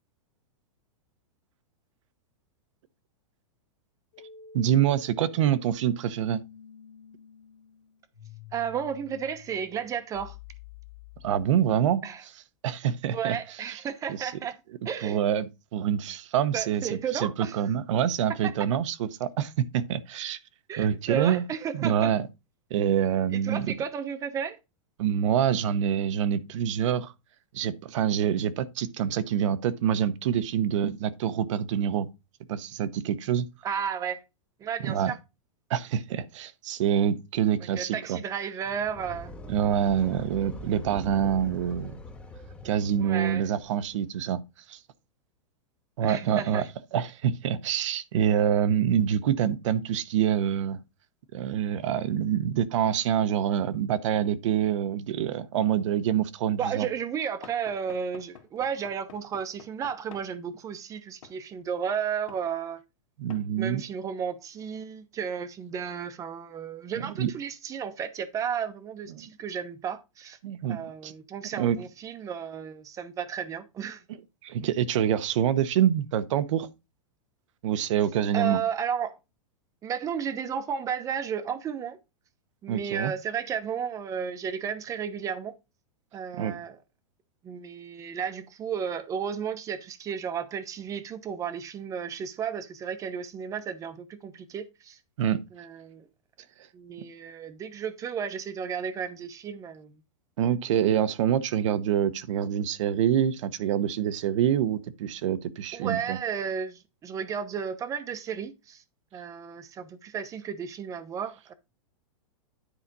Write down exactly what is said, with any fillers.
Dis-moi, c'est quoi ton, ton film préféré? Euh, moi, mon film préféré, c'est Gladiator. Ah bon, vraiment? Ouais. C'est- Pour, euh, pour une femme, Bah, c'est c'est c'est c'est étonnant, peu commun. Ouais, c'est un peu étonnant, je trouve ça. Ok, c'est vrai. ouais. Et euh, Et toi, c'est quoi ton film préféré? moi, j'en ai j'en ai plusieurs. J'ai enfin j'ai j'ai pas de titre comme ça qui me vient en tête. Moi, j'aime tous les films de, de l'acteur Robert De Niro. Je sais pas si ça te dit quelque chose. Ah ouais. Ouais, bien sûr. Ouais. C'est que des Donc, euh, classiques, Taxi quoi. Driver. euh, Ouais, euh, les parrains, le casino, les Ouais. affranchis, tout ça. Ouais, ouais, ouais. Et euh, du coup, t'aimes, t'aimes tout ce qui est euh, euh, ah, des temps anciens, genre euh, bataille à l'épée, euh, euh, en mode Game of Thrones, du Bah, je, genre. je- oui, après, euh, je- ouais, j'ai rien contre euh, ces films-là. Après, moi, j'aime beaucoup aussi tout ce qui est film d'horreur, euh, même Mhm. film romantique, euh, film d'a- Enfin, euh, j'aime un peu tous les styles, en fait. Il n'y a pas vraiment de style que j'aime pas. Euh, tant que c'est un Ok. bon film, euh, ça me va très bien. Ok. Et tu regardes souvent des films? T'as le temps pour? Ou c'est Euh, occasionnellement? alors, maintenant que j'ai des enfants en bas âge, un peu moins. Ok, Mais euh, c'est vrai qu'avant, euh, j'y allais quand même très régulièrement. o- Euh, mais là, du coup, euh, heureusement qu'il y a tout ce qui est genre Apple T V et tout pour voir les films euh, chez soi, parce que c'est vrai qu'aller au cinéma, ça devient un peu plus compliqué. hmm, Euh, mais euh, dès que je peux, ouais, j'essaye de regarder quand même des films. euh. ok. Et en ce moment, tu regardes, euh, tu regardes une série, enfin, tu regardes aussi des séries ou t'es plus, euh, t'es plus film, toi? Ouais, euh, je je regarde euh, pas mal de séries. Euh, c'est un peu plus facile que des films à voir.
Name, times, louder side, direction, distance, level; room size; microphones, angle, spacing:
sound 1, 4.1-12.0, left 8 dB, 60° left, 1.8 m, -50 dB
voice 1, 4.5-6.4 11.2-12.0 12.6-13.4 13.7-13.8 14.1-14.3 15.0-20.4 20.8-21.4 21.7-22.3 22.7-23.7 25.0-27.1 27.5-32.1 32.5-33.5 34.9-35.1 35.7-38.2 39.5-42.0 42.6-44.4 44.7-44.8 46.0-46.7 46.9-50.8 51.3-56.9 63.2-63.8 67.1-67.3 69.1-69.3 70.4-71.1 71.6-71.8 74.4-76.7 77.6-78.6 82.7-83.1 86.4-86.5 95.2-95.4 100.4-106.2, right 9 dB, 65° right, 0.9 m, -26 dB
voice 2, 8.5-10.3 12.0-12.2 13.1-14.6 14.8-15.2 16.5-17.7 20.7-22.1 23.3-24.6 33.6-34.2 34.6-35.2 37.6-39.3 43.0-43.5 46.0-46.7 56.6-62.8 63.6-70.4 70.7-74.0 78.3-79.2 79.8-82.0 82.6-85.5 86.1-86.8 87.4-95.0 95.5-96.1 96.7-100.0 105.7-108.8 109.1-111.5, right 7 dB, 20° right, 0.8 m, -33 dB
sound 2, 38.6-43.8, left 1 dB, 5° left, 1.0 m, -42 dB
Knock / Wood, 57.4-60.3 61.2-61.4 62.3-62.5 63.3-63.5, left 8 dB, 75° left, 1.9 m, -49 dB
10.0 x 4.9 x 4.0 m
supercardioid pair, 155°, 17 cm